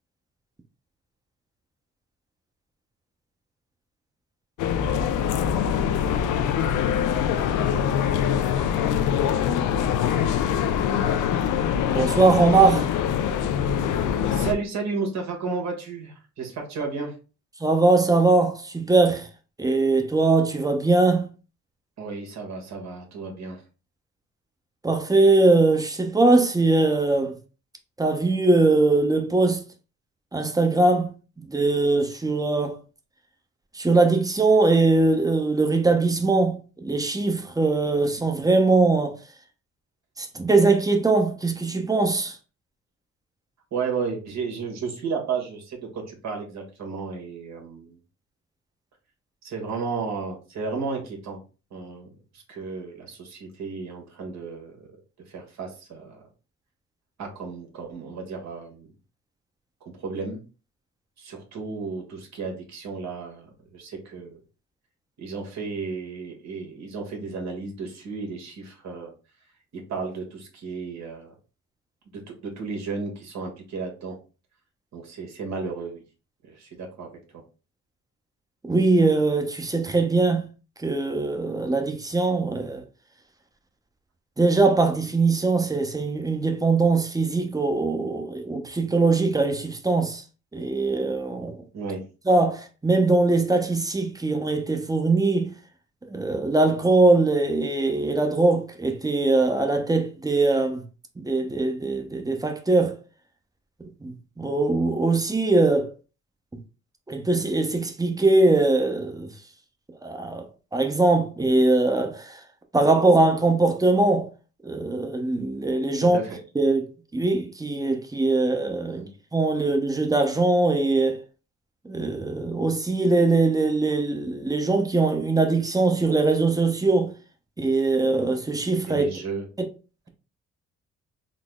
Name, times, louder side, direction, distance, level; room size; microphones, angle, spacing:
sound 1, 4.6-14.5, left 8 dB, 85° left, 0.5 m, -23 dB
voice 1, 11.9-12.9 17.6-19.3 19.6-21.3 24.8-27.4 28.0-29.6 30.3-31.1 31.4-32.8 33.7-39.2 40.2-42.4 78.6-80.4 80.8-82.8 84.4-90.2 90.5-91.6 92.3-95.5 96.0-100.8 101.2-103.0 103.8-105.9 107.1-109.3 110.0-112.4 112.7-114.3 114.6-116.2 116.6-119.0 119.3-121.2 121.8-127.1 127.6-129.0 129.6-129.7, right 3 dB, 10° right, 0.7 m, -21 dB
voice 2, 14.3-17.1 22.0-23.6 43.7-48.0 49.4-51.4 51.7-52.1 52.3-54.8 55.3-56.3 57.2-58.9 59.8-60.4 61.2-64.4 65.2-69.1 69.7-71.3 72.1-74.2 74.9-76.0 76.5-77.4 91.7-92.0 116.0-116.4 118.9-119.1 128.9-129.5, right 4 dB, 65° right, 1.4 m, -33 dB
3.9 x 2.0 x 3.6 m
cardioid pair, 90°, 30 cm